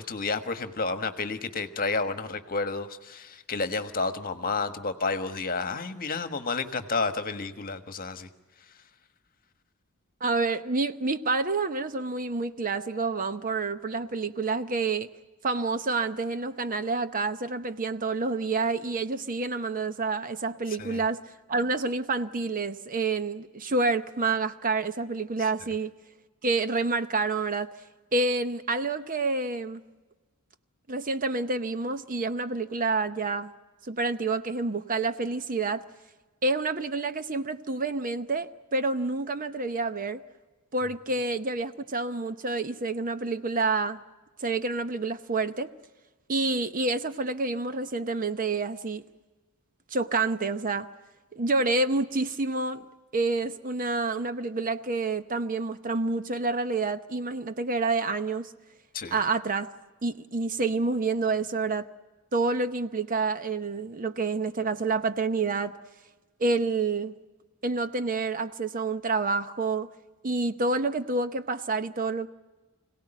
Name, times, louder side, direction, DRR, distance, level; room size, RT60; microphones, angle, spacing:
voice 1, 0.0-8.3 20.7-21.0 25.4-25.5 58.9-59.2, left 4 dB, 40° left, 9 dB, 1.4 m, -31 dB
voice 2, 10.2-15.1 15.4-21.2 21.5-25.9 26.4-27.7 28.1-29.8 30.9-33.5 33.8-35.8 36.4-40.2 40.7-44.0 44.4-45.7 46.3-49.0 49.9-50.9 51.3-52.8 53.1-58.5 59.1-59.7 60.0-61.9 62.3-65.8 66.4-67.1 67.6-69.9 70.2-72.3, right 3 dB, 40° right, 11 dB, 0.8 m, -28 dB
26.0 x 17.5 x 10.0 m, 1.3 s
head